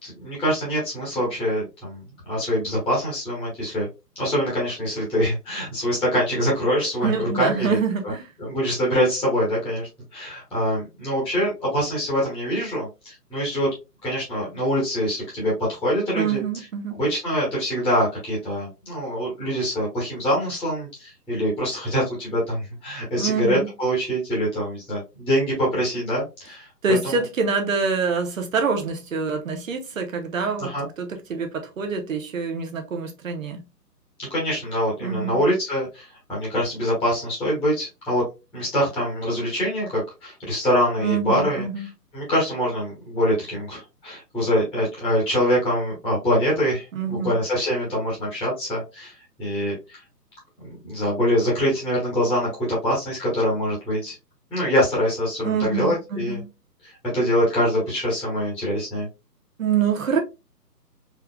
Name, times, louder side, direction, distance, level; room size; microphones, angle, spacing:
voice 1, 0.0-3.9 4.2-7.8 8.4-13.7 14.0-16.4 17.0-26.7 27.0-27.1 30.6-30.8 34.2-38.2 38.5-41.6 42.1-49.1 49.4-50.0 50.6-54.1 54.5-56.4 57.1-59.1, equal, ahead, 1.1 m, -24 dB
voice 2, 7.0-8.3 16.1-17.0 23.2-23.7 26.8-33.6 35.0-35.4 41.0-41.9 46.9-47.3 55.4-56.5 59.6-60.2, right 5 dB, 50° right, 1.1 m, -26 dB
4.5 x 3.3 x 2.2 m
figure-of-eight pair, 140°, 49 cm